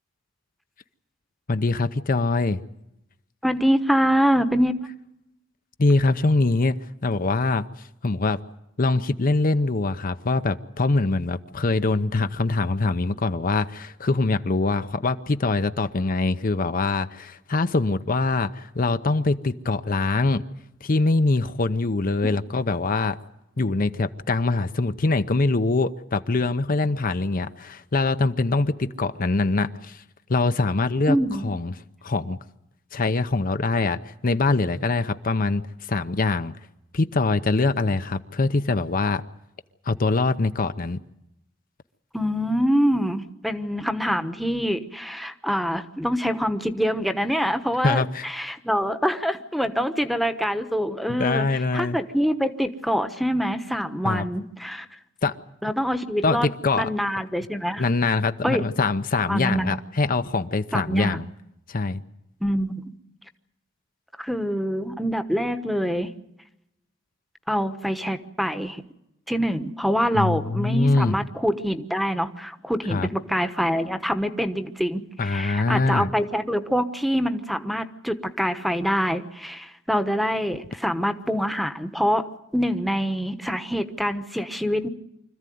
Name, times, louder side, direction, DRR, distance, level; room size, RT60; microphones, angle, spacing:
voice 1, 1.5-2.6 5.8-6.8 7.0-7.6 8.0-8.4 8.8-20.4 20.8-23.2 23.6-30.0 30.3-31.2 31.4-31.7 32.0-32.4 32.9-36.5 36.9-39.2 39.9-41.0 47.8-48.3 51.1-52.0 54.0-54.3 55.2-55.3 56.2-56.9 57.8-61.3 61.7-62.0 70.1-71.2 72.9-73.1 75.2-76.1, left 3 dB, 45° left, 10 dB, 0.8 m, -23 dB
voice 2, 3.4-4.7 31.1-31.5 42.1-51.4 51.7-54.9 55.6-56.5 56.8-57.8 58.4-58.6 59.3-59.8 60.7-61.2 62.4-62.9 64.2-66.1 67.5-68.8 69.3-82.3 82.5-84.9, equal, ahead, 7 dB, 1.1 m, -25 dB
25.5 x 14.5 x 9.4 m, 0.84 s
head